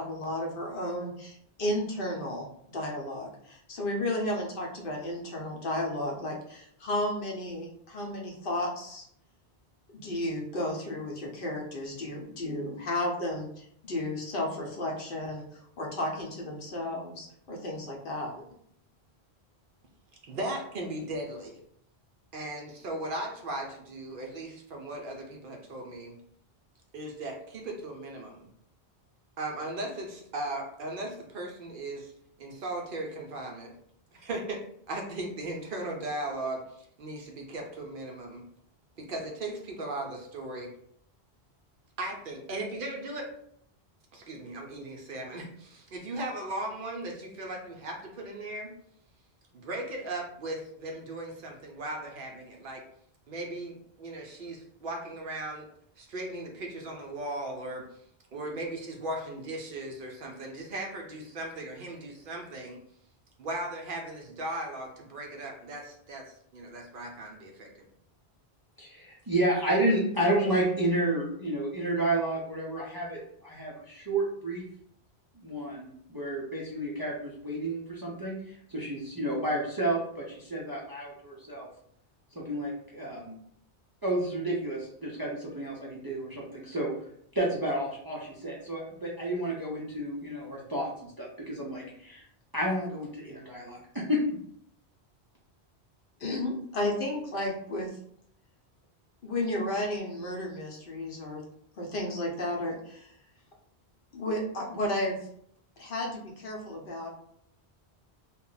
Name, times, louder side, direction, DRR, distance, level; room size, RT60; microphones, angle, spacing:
voice 1, 0.0-2.5 2.7-9.1 9.9-18.5 96.2-97.9 99.2-101.4 101.8-103.1 104.1-105.2 105.8-107.1, left 1 dB, 60° left, -1 dB, 0.8 m, -33 dB
voice 2, 20.2-21.6 22.3-26.1 26.9-28.5 29.4-32.1 32.4-33.7 34.1-34.6 34.9-38.4 39.0-40.7 42.0-43.3 44.1-48.7 49.5-52.8 53.3-55.7 56.0-57.8 58.3-62.8 63.4-67.8, right 1 dB, 60° right, 1 dB, 0.7 m, -37 dB
voice 3, 68.8-74.6 75.4-81.7 82.4-83.3 84.0-86.9 87.3-90.9 91.2-92.2 92.5-94.2, right 1 dB, 30° right, -4 dB, 0.4 m, -31 dB
2.3 x 2.0 x 3.7 m, 0.68 s
omnidirectional pair, 1.1 m